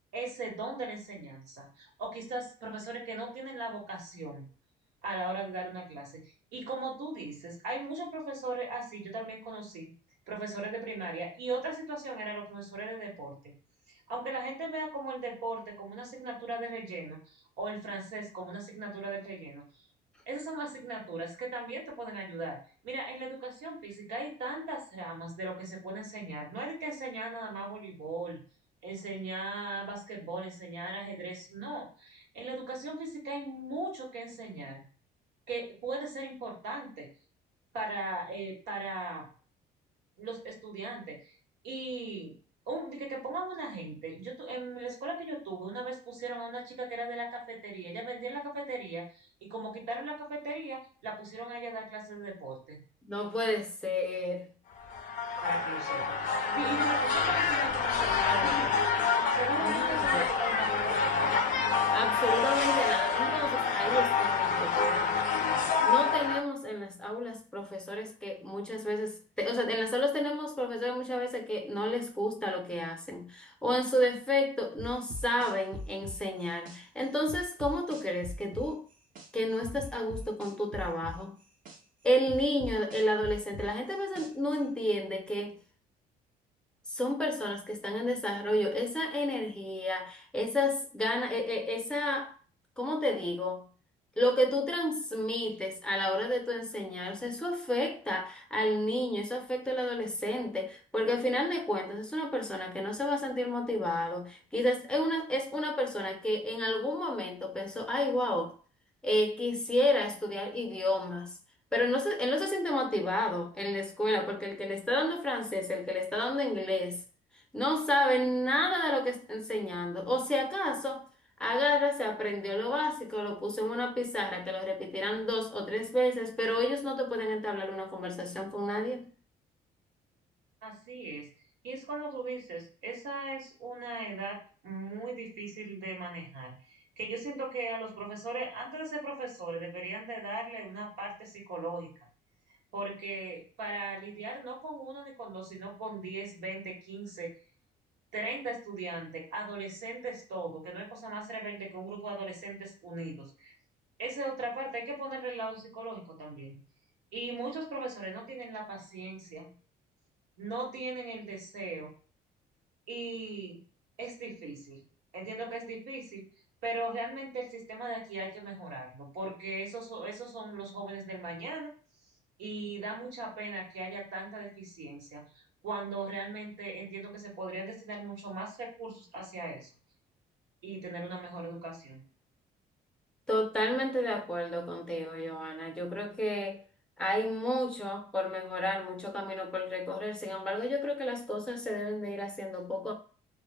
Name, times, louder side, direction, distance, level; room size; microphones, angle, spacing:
voice 1, 0.1-4.5 5.0-9.9 10.3-13.5 13.9-19.6 20.3-22.6 22.8-28.4 28.8-34.8 35.5-37.1 37.7-39.3 40.2-41.2 41.6-42.3 42.7-52.8 55.4-58.8 59.3-61.1 130.6-131.3 131.6-141.9 142.7-147.3 148.1-153.5 154.0-156.6 157.1-159.5 160.4-161.9 162.9-163.6 164.0-164.8 165.1-166.3 166.6-171.7 172.4-175.2 175.6-179.7 180.6-182.0, right 2 dB, 85° right, 1.1 m, -38 dB
voice 2, 53.0-54.5 59.6-60.2 61.9-65.2 65.8-78.8 79.3-81.4 82.0-85.6 86.9-92.3 92.8-93.6 94.2-108.5 109.0-111.4 111.7-117.0 117.5-121.0 121.4-129.1 183.3-186.6 187.0-192.9, left 1 dB, 5° left, 0.6 m, -31 dB
sound 1, 54.8-66.4, left 5 dB, 50° left, 0.4 m, -28 dB
sound 2, 74.8-76.8 77.3-79.3 79.6-81.8 82.3-84.5, equal, 50° right, 0.6 m, -41 dB
2.1 x 2.0 x 3.2 m
cardioid pair, 110°, 17 cm